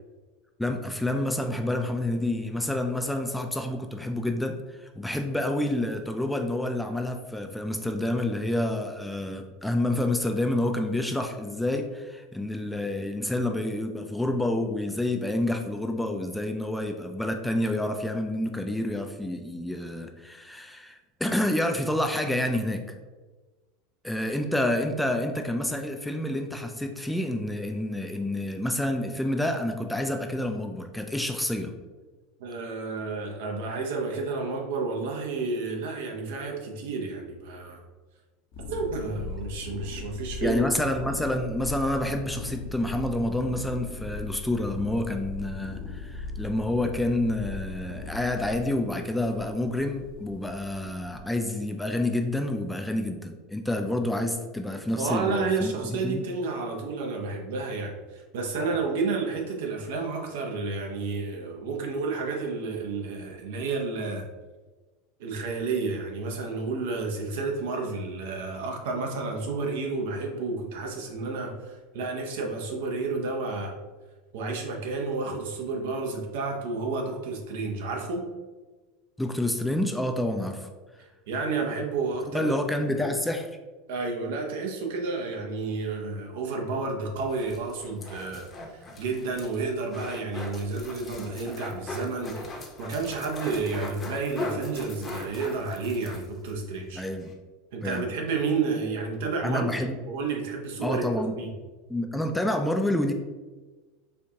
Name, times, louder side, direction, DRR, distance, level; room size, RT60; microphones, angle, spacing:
voice 1, 0.6-22.8 24.0-31.7 40.4-56.2 79.2-80.7 82.3-83.5 96.9-97.3 97.8-98.1 99.4-100.0 100.8-101.3 101.9-103.1, left 1 dB, 5° left, 5 dB, 0.4 m, -28 dB
voice 2, 32.4-37.8 38.7-40.6 55.0-64.2 65.2-73.7 74.3-78.2 81.3-82.6 83.0-83.1 83.9-97.0 97.7-99.7 100.0-101.1 101.4-101.5, right 4 dB, 75° right, 2 dB, 0.7 m, -31 dB
sound 1, 38.5-51.2, left 3 dB, 60° left, 0.7 m, -39 dB
sound 2, 87.2-96.6 96.9-97.0 97.2-97.3, left 2 dB, 25° left, 0.8 m, -39 dB
4.5 x 2.4 x 2.7 m, 1.3 s
hypercardioid pair, 105°, 0 cm